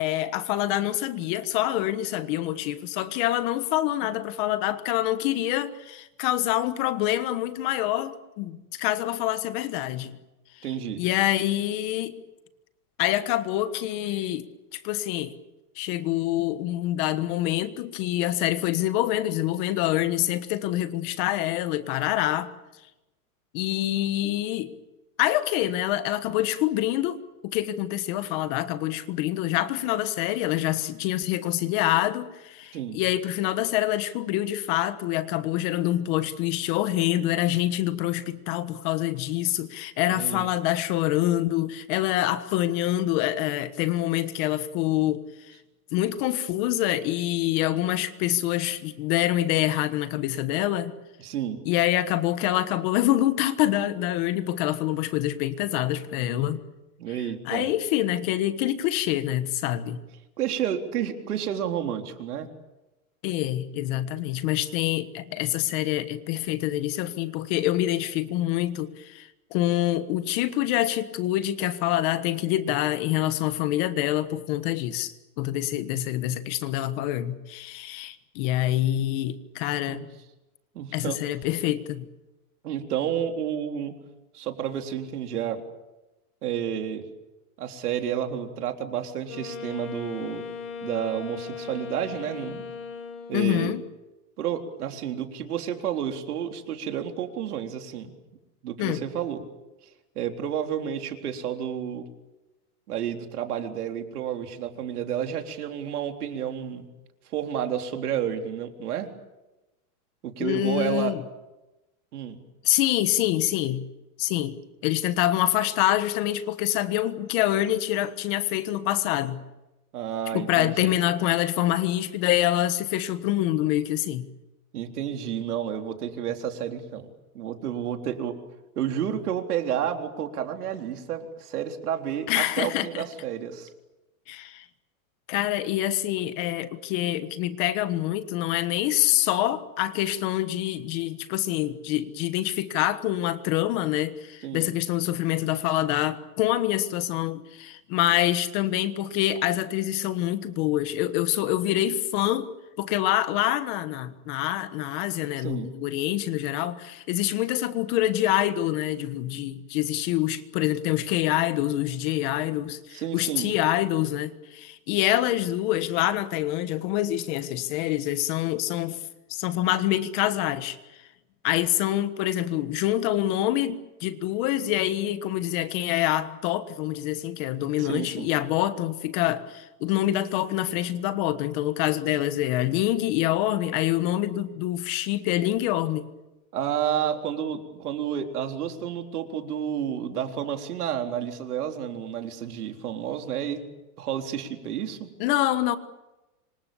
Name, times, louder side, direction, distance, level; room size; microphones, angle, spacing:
voice 1, 0.0-10.2 11.0-12.2 13.0-14.4 14.7-15.4 15.8-22.5 23.5-24.7 25.2-45.5 45.9-51.0 51.6-56.6 57.4-60.0 63.2-80.0 80.9-82.1 93.3-93.8 98.8-99.0 110.4-111.2 112.6-113.8 114.2-119.4 120.3-124.3 132.3-133.0 134.3-134.6 135.3-152.5 152.8-169.0 169.3-170.8 171.4-186.1 195.2-195.8, left 14 dB, 35° left, 1.4 m, -26 dB
voice 2, 10.6-11.0 32.7-33.0 40.1-40.5 51.2-51.6 57.0-57.7 60.4-62.5 79.9-80.0 80.7-81.2 82.6-83.9 84.3-85.6 86.4-87.0 87.6-90.4 90.8-92.6 93.3-93.7 94.4-98.1 98.6-99.4 100.2-102.0 102.9-106.8 107.3-109.1 110.2-111.1 112.1-112.4 119.9-121.0 124.7-127.1 127.3-128.3 128.8-133.7 144.4-144.7 155.4-155.7 162.9-163.5 177.8-178.3 186.5-193.6 194.0-195.1, right 9 dB, 75° right, 3.9 m, -30 dB
Wind instrument woodwind instrument, 89.3-93.6, left 5 dB, 55° left, 7.2 m, -38 dB
26.5 x 26.0 x 7.2 m
supercardioid pair, 165°, 45 cm